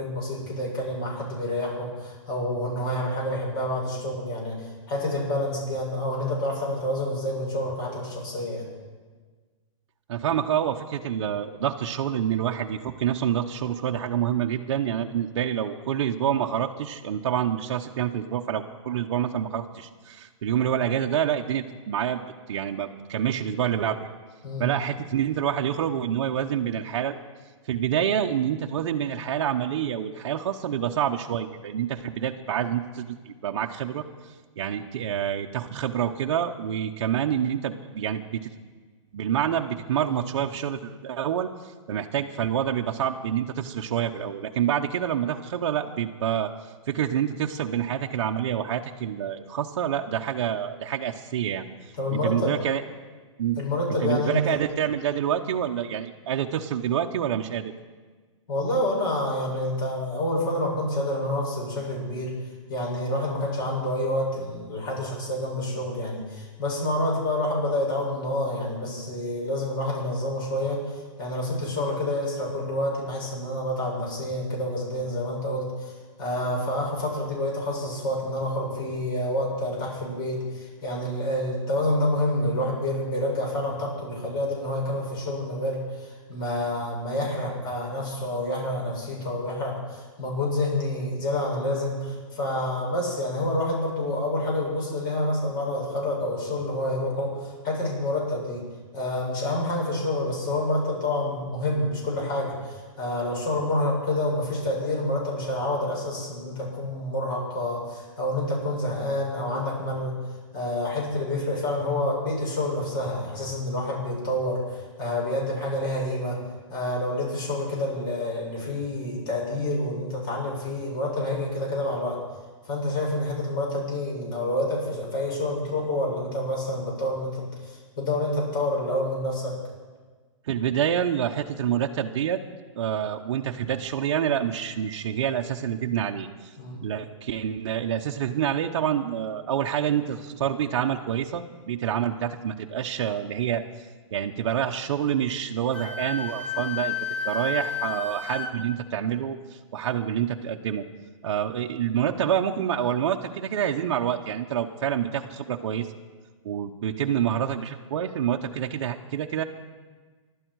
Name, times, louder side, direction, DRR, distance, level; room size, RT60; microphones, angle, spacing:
voice 1, 0.0-8.6 24.4-24.7 40.0-40.2 52.0-52.6 53.6-54.4 58.5-62.3 62.7-75.9 76.2-98.6 98.9-110.1 110.5-116.4 116.7-122.2 122.7-129.5 136.6-136.8, left 1 dB, 40° left, -2 dB, 6.9 m, -28 dB
voice 2, 10.1-22.2 22.5-24.1 24.6-27.2 27.7-34.0 34.6-38.5 39.1-46.5 46.9-52.8 53.4-53.6 54.0-57.7 130.5-132.4 132.8-136.5 136.8-143.6 144.1-147.0 147.2-150.8 151.2-155.9 156.4-159.4, right 9 dB, 55° right, 2 dB, 0.8 m, -27 dB
Wind instrument woodwind instrument, 145.7-148.5, left 5 dB, 5° left, 0.9 m, -31 dB
24.5 x 12.5 x 4.7 m, 1.4 s
hypercardioid pair, 165°, 17 cm